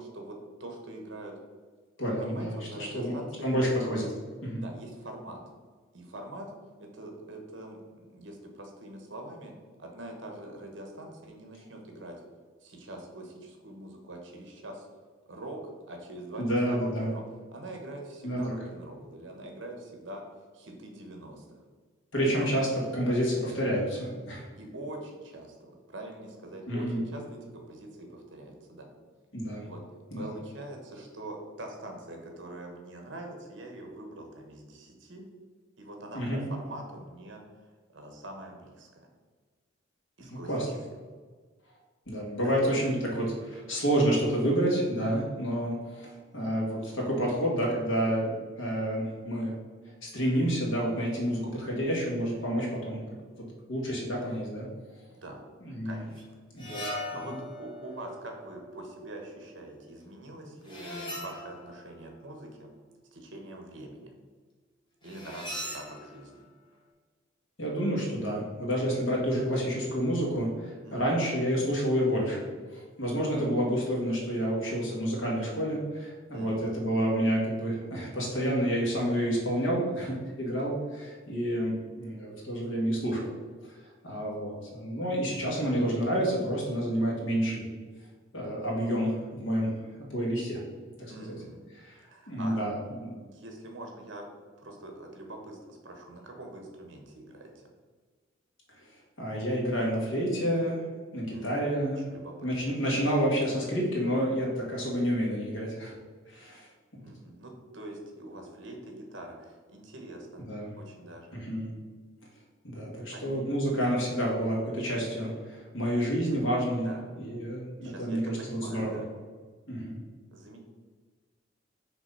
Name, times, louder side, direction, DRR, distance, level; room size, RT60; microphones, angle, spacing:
voice 1, 0.0-1.3 2.0-3.7 4.6-5.4 5.9-6.5 6.8-9.5 9.8-12.2 12.6-14.9 15.3-15.6 15.9-17.2 17.5-20.2 20.5-21.6 22.4-22.5 24.6-28.9 29.6-29.8 30.2-35.3 35.8-39.0 40.2-40.8 42.4-42.5 55.1-55.5 55.8-56.2 57.1-62.7 63.1-64.1 65.0-66.3 70.8-71.1 76.3-76.7 91.1-91.6 92.1-92.6 93.3-94.2 94.6-97.6 101.3-101.7 102.0-102.6 107.0-110.4 110.8-111.4 113.1-113.3 116.8-117.0 117.8-119.1 120.3-120.6, right 1 dB, 60° right, 2 dB, 1.2 m, -44 dB
voice 2, 2.0-3.1 3.4-4.1 4.4-4.7 16.4-17.1 18.2-18.4 22.1-22.7 22.9-24.5 26.7-27.0 29.3-29.7 30.1-30.3 36.1-36.4 40.3-40.7 42.1-49.5 50.0-53.0 53.7-54.6 55.6-56.0 56.5-56.8 67.6-83.3 84.0-87.7 88.3-89.7 90.1-90.6 91.0-91.4 91.8-92.0 92.3-93.2 99.2-100.8 101.1-102.0 102.4-105.9 106.3-107.0 110.5-110.7 111.3-111.7 112.6-119.0 119.7-120.0, equal, 75° left, -3 dB, 2.0 m, -29 dB
sound 1, 56.2-56.3 56.6-59.5 60.6-62.1 65.0-66.2, left 1 dB, 25° left, 1.2 m, -40 dB
6.0 x 3.4 x 5.6 m, 1.4 s
head